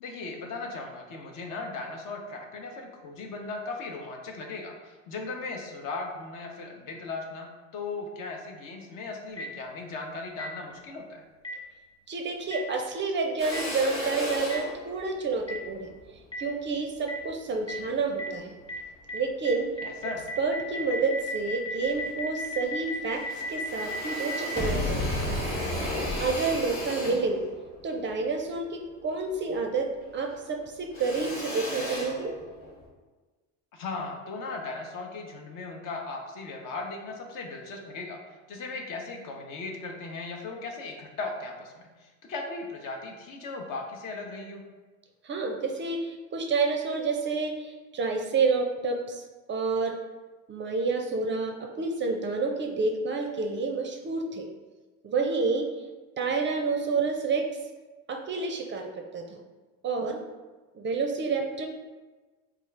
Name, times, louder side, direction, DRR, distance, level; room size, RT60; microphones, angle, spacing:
voice 1, 0.0-11.2 19.8-20.2 26.8-27.2 33.7-44.6, left 3 dB, 55° left, 2 dB, 0.7 m, -37 dB
Boom, 9.4-9.5 10.4-10.5 11.4-11.5 12.5-12.6 13.5-13.6 14.5-14.6 15.5-15.6 16.3-16.4 17.1-17.2 17.7-17.8 18.2-18.3 18.7-18.8 19.1-19.2 19.4-27.0, left 1 dB, 15° left, 0.9 m, -33 dB
voice 2, 12.1-15.9 16.4-18.6 19.1-19.7 20.4-25.0 25.3-25.5 26.2-27.4 27.8-32.3 45.2-50.0 50.5-54.5 55.0-55.7 56.2-57.5 58.1-59.4 59.8-60.2 60.7-61.7, right 4 dB, 30° right, 3 dB, 0.4 m, -29 dB
Drill, 13.4-17.9 18.5-19.7 20.1-21.0 21.4-21.5 21.8-22.8 23.0-29.7 30.0-32.9, left 2 dB, 90° left, 1.5 m, -38 dB
3.6 x 2.4 x 3.2 m, 1.3 s
hypercardioid pair, 70°, 38 cm